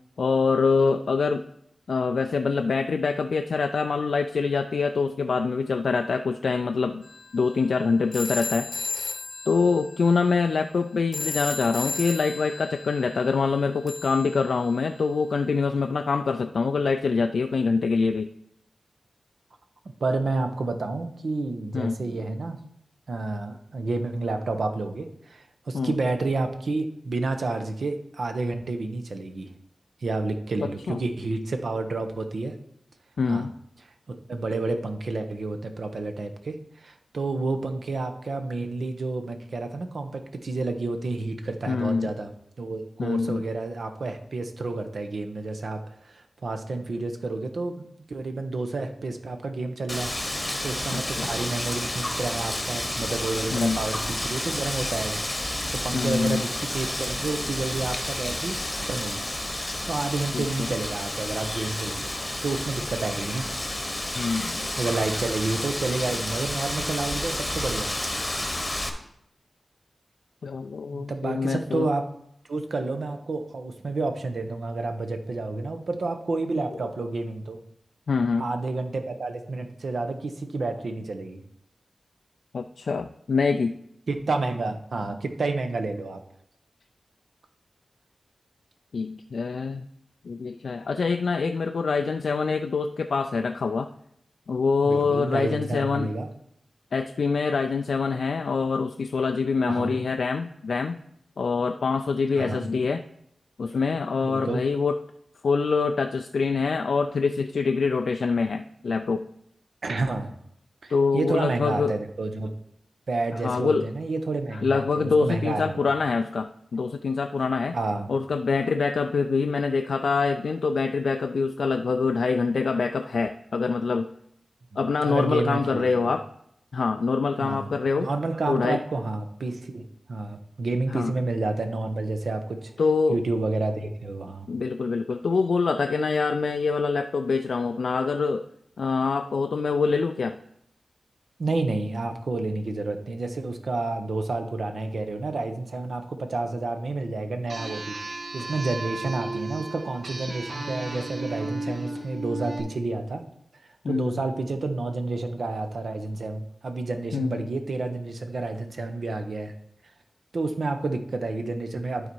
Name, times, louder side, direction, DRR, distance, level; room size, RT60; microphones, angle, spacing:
voice 1, 0.2-1.4 1.9-7.1 7.3-8.7 9.5-18.3 21.7-22.0 25.7-26.0 30.6-31.0 33.2-33.5 41.7-42.1 43.0-43.4 50.9-51.3 53.5-53.8 55.9-56.5 60.3-60.7 64.1-64.7 70.4-71.9 78.1-78.5 82.5-83.7 88.9-89.9 90.2-93.9 94.5-96.1 96.9-101.0 101.4-103.0 103.6-105.0 105.4-109.3 110.9-111.9 113.4-113.9 114.5-117.8 118.1-124.1 124.8-126.3 126.7-128.1 128.5-128.8 130.9-131.1 132.8-133.2 134.5-138.5 138.8-140.4 153.8-154.2 157.1-157.5, left 4 dB, 80° left, 6 dB, 0.3 m, -25 dB
sound 1, 7.0-15.1, left 4 dB, 60° left, 0.8 m, -36 dB
voice 2, 20.0-22.6 23.1-29.5 30.0-32.5 33.3-33.5 34.1-42.3 42.6-55.2 55.7-59.3 59.5-62.1 62.4-63.5 64.1-64.2 64.7-68.0 70.9-72.1 72.5-77.6 78.4-81.4 84.1-86.2 94.8-96.3 99.6-100.0 102.3-102.7 104.2-104.6 109.8-110.3 110.8-112.5 113.1-115.9 117.7-118.1 125.0-126.1 127.4-129.8 130.1-132.7 133.1-134.5 141.4-153.2 153.9-159.5 160.3-162.1, right 3 dB, 70° right, 6 dB, 0.9 m, -30 dB
Wind, 49.9-68.9, left 1 dB, 15° left, 1.0 m, -30 dB
sound 2, 147.5-152.6, right 2 dB, 85° right, 2.0 m, -34 dB
11.0 x 4.1 x 4.6 m, 0.73 s
wide cardioid pair, 110°, 0 cm